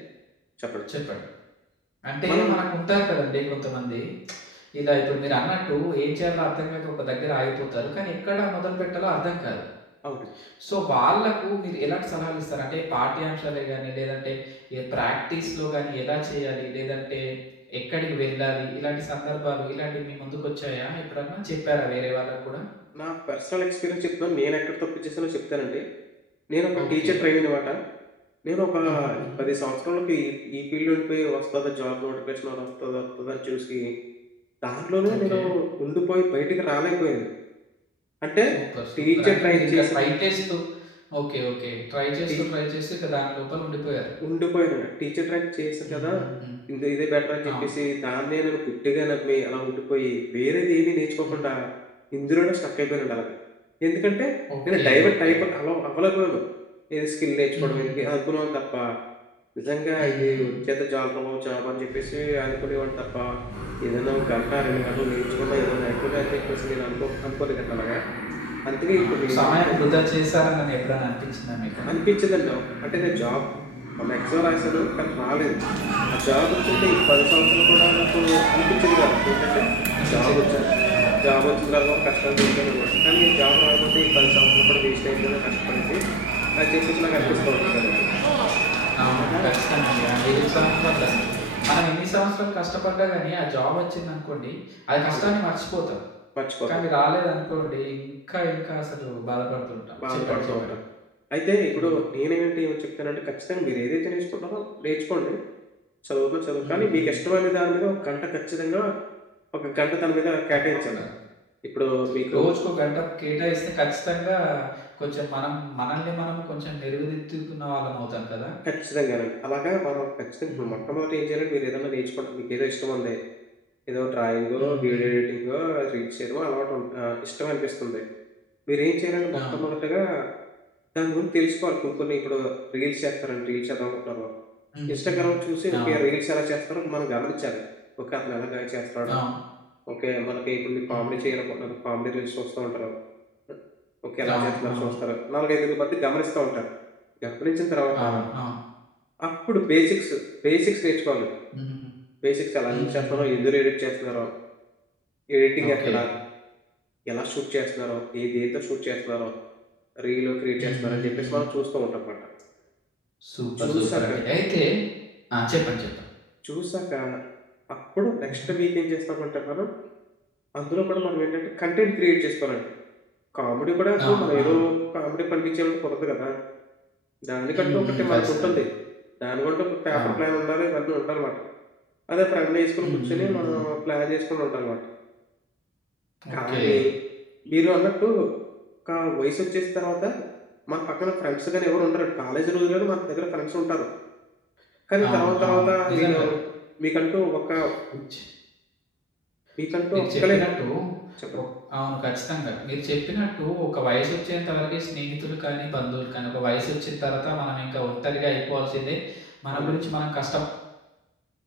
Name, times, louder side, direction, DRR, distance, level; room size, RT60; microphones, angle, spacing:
voice 1, 0.9-1.2 2.0-4.1 4.4-9.6 10.3-17.3 17.7-22.6 26.7-27.2 28.8-29.5 35.1-35.5 38.5-38.6 39.0-44.1 45.9-46.6 47.4-47.7 51.2-51.3 54.5-55.4 57.5-58.1 60.0-60.6 64.5-65.0 69.0-71.9 75.9-76.3 76.6-77.0 79.9-81.2 84.1-84.7 87.1-87.5 88.9-96.0 96.7-100.7 101.7-101.9 106.6-107.2 110.8-111.1 112.3-118.5 120.5-120.9 124.6-125.2 129.3-129.6 134.7-135.3 135.7-136.0 139.1-139.4 140.9-141.1 144.2-144.9 147.9-148.6 151.5-151.9 152.7-153.4 155.6-156.0 160.6-161.5 163.2-164.9 165.3-165.9 168.3-168.5 173.9-174.6 177.5-178.6 179.9-180.1 182.8-183.6 186.2-186.8 195.0-196.2 198.1-198.2 199.9-210.4, right 1 dB, 55° left, -6 dB, 1.2 m, -27 dB
voice 2, 22.9-25.9 26.5-27.8 28.4-33.9 34.6-37.3 38.2-38.6 39.0-39.8 42.3-42.4 44.2-46.2 46.7-51.7 52.1-53.2 53.8-54.3 54.7-56.4 56.9-58.9 59.6-63.4 63.8-68.0 68.6-69.8 71.9-73.4 74.0-75.6 76.1-79.6 80.1-80.6 81.2-86.0 86.6-88.1 89.0-89.5 95.1-95.2 96.4-96.7 100.0-100.8 101.3-105.4 106.1-109.0 109.6-111.0 111.8-112.5 118.6-120.1 120.4-123.2 123.9-128.0 128.7-130.3 131.0-134.3 134.9-137.6 138.1-139.2 139.9-142.9 144.0-146.6 147.2-148.2 149.2-151.3 152.2-154.3 155.3-156.1 157.1-159.3 160.0-162.2 163.6-164.2 166.4-167.2 168.0-169.7 170.5-172.6 173.3-176.3 177.2-178.6 179.2-181.3 182.1-184.8 186.3-186.9 187.5-188.3 188.9-190.2 190.7-193.9 194.9-196.4 196.8-197.7 199.6-200.4 201.2-201.4 209.5-209.7, equal, 10° left, -1 dB, 0.3 m, -25 dB
sound 1, 61.9-67.8, right 1 dB, 30° right, 1.3 m, -39 dB
sound 2, 63.5-76.1, equal, 85° left, 1.4 m, -32 dB
sound 3, 75.6-91.8, right 4 dB, 90° right, 0.4 m, -22 dB
6.0 x 2.8 x 2.3 m, 0.96 s
head